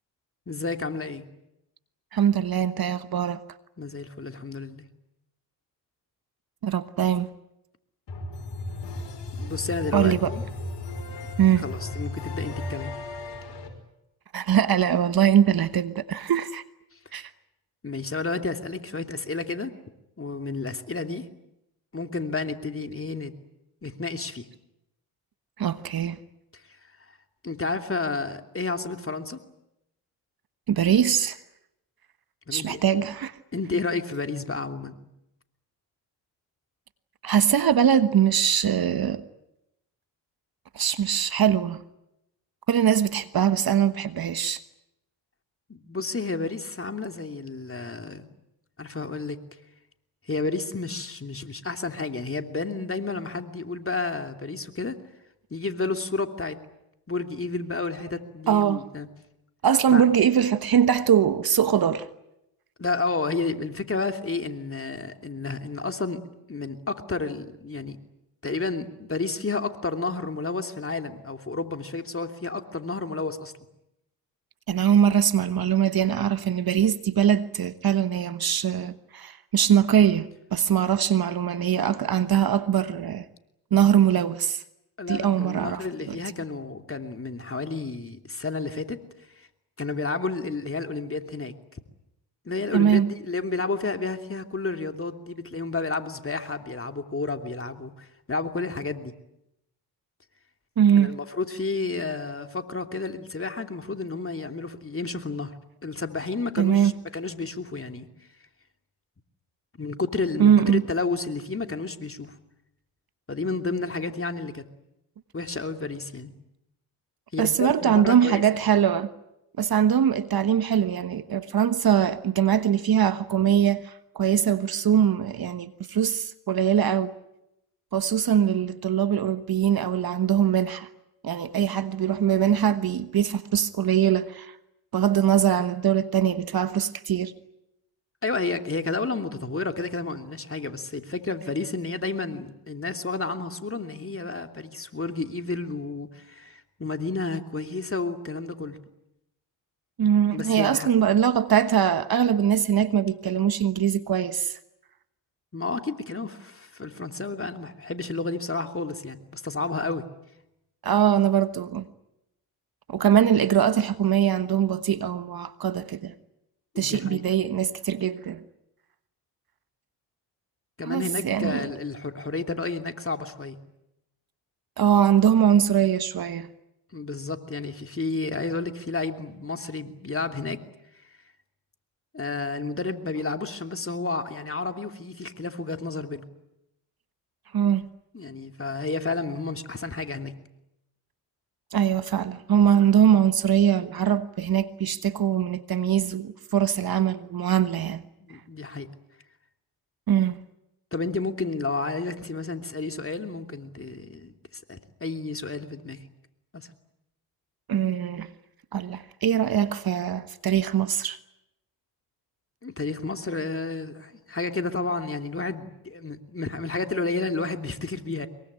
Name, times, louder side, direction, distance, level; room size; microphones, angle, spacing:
voice 1, 0.5-1.3 3.8-4.9 9.4-10.4 11.6-12.9 17.8-19.7 20.2-21.3 21.9-23.3 23.8-24.5 27.4-29.4 32.5-32.8 33.5-35.0 45.7-48.3 48.8-49.4 50.3-55.0 55.5-56.6 57.1-59.1 59.9-60.0 62.8-66.2 66.5-68.0 68.4-73.5 85.0-89.0 89.4-89.5 89.8-91.5 92.4-99.1 100.9-105.5 105.8-108.1 109.8-112.3 113.3-114.6 115.3-116.3 117.3-118.4 138.2-148.8 150.3-150.9 155.5-160.0 166.7-167.2 170.8-173.6 176.9-180.6 182.1-186.2 188.1-190.3 198.2-198.9 200.9-204.3 204.7-206.0 206.5-206.7 212.6-218.3, left 3 dB, 25° left, 2.9 m, -31 dB
voice 2, 2.1-3.4 6.6-7.3 9.9-10.3 11.4-11.6 14.3-16.6 17.1-17.3 25.6-26.2 30.7-31.4 32.5-33.3 37.2-39.2 40.7-41.8 42.7-44.6 58.5-58.8 59.6-62.1 74.7-83.2 83.7-84.6 85.1-86.2 92.7-93.1 100.8-101.1 106.6-107.0 110.4-110.8 117.4-119.1 119.6-127.1 127.9-130.9 131.2-134.5 134.9-137.3 150.0-154.5 160.8-161.8 162.9-166.1 166.8-168.4 170.8-171.7 174.8-176.5 187.5-187.9 191.7-198.0 200.1-200.4 207.7-208.3 208.7-211.2, right 9 dB, 50° right, 1.3 m, -22 dB
sound 1, 8.1-13.7, left 2 dB, 60° left, 5.7 m, -34 dB
23.5 x 22.5 x 10.0 m
hypercardioid pair, 50°, 47 cm